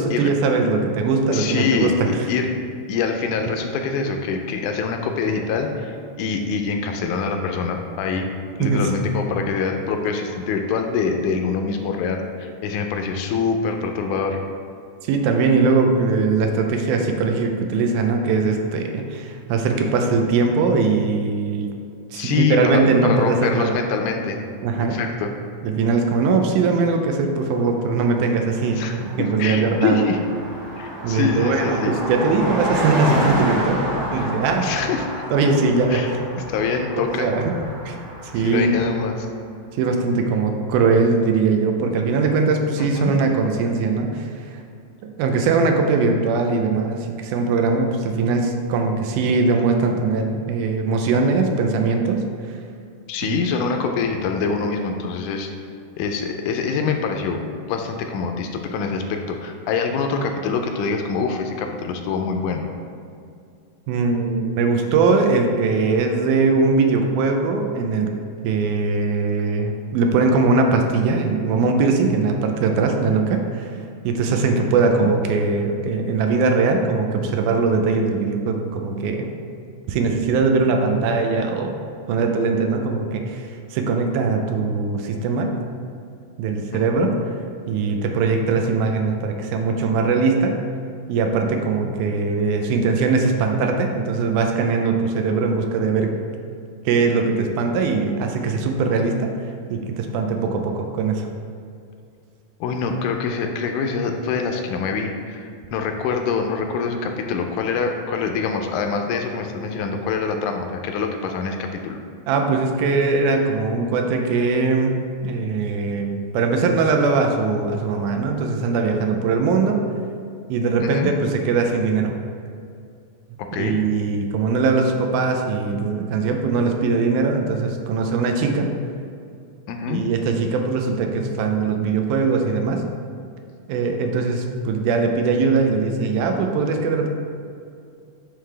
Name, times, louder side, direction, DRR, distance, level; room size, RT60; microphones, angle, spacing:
voice 1, 0.0-2.3 8.6-8.9 15.0-21.7 22.1-23.8 24.6-25.0 25.6-30.0 31.0-33.8 34.1-34.7 35.3-36.3 37.1-37.5 37.9-38.0 38.3-38.8 39.7-44.6 45.2-52.2 53.3-53.4 63.9-68.1 68.4-73.7 74.0-79.4 79.9-81.7 82.1-85.6 86.4-87.1 87.7-90.6 91.1-96.1 96.9-99.3 99.7-101.3 112.3-119.8 120.5-122.1 123.5-128.7 129.9-132.8 133.7-137.1, right 4 dB, 80° right, 4 dB, 2.0 m, -21 dB
voice 2, 1.3-2.5 2.9-8.3 8.6-14.4 22.1-24.4 24.8-25.3 28.8-30.2 30.8-31.9 34.2-34.3 34.6-35.2 35.9-36.1 36.5-37.3 38.4-39.3 42.8-43.2 53.1-55.5 56.0-57.4 57.7-62.7 75.0-75.1 86.7-87.1 102.6-112.0 120.8-121.1 123.4-123.8 129.7-130.0, left 5 dB, 80° left, 4 dB, 2.0 m, -25 dB
Car passing by, 27.8-27.9 28.1-39.1, equal, 40° right, 1.2 m, -29 dB
9.1 x 3.3 x 3.2 m, 2.4 s
omnidirectional pair, 3.7 m